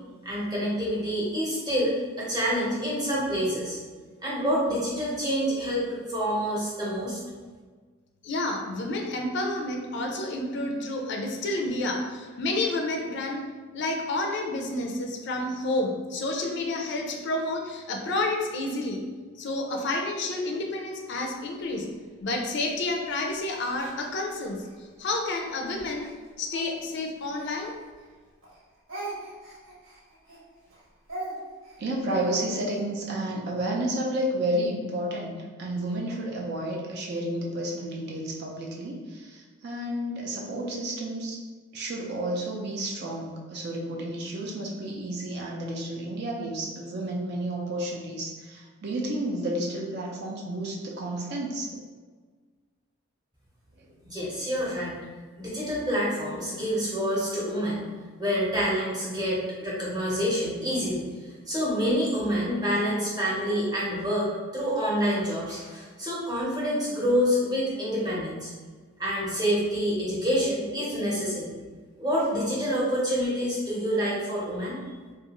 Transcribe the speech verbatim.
and connectivity is still a challenge in some places. And what digital change helped farmers the most? Yeah, women empowerment also improved through a digital India. Many women run like online businesses from home. Social media helps promote a products easily. So a financial independence has increased. But safety and privacy are a concerns. How can a woman stay safe online? You know, privacy settings and awareness are like very important, and women should avoid uh, sharing the personal details publicly. And support systems should also be strong. So, reporting issues must be easy, and the Digital India gives women many opportunities. Do you think the digital platforms boost the confidence? Yes, you're right. Digital platforms gives voice to women where talents get recognition easily. So many women balance family and work through online jobs. So confidence grows with independence and safety education is necessary. What digital opportunities do you like for women?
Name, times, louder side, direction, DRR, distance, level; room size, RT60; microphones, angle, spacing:
voice 1, 0.2-3.8 4.2-7.2 54.0-55.1 55.4-57.9 58.2-61.1 61.4-68.5 69.0-71.5 72.0-74.8, equal, 20° right, -7 dB, 0.8 m, -27 dB
voice 2, 8.2-13.4 13.7-19.0 19.4-21.9 22.2-26.1 26.4-27.7, left 2 dB, 55° left, 2 dB, 0.4 m, -30 dB
Speech, 21.6-24.8 25.3-28.1 28.4-32.8, right 2 dB, 75° right, 1.0 m, -43 dB
voice 3, 31.8-41.4 41.7-51.7 53.8-53.9, right 1 dB, 50° right, -2 dB, 0.5 m, -31 dB
2.4 x 2.4 x 2.9 m, 1.5 s
head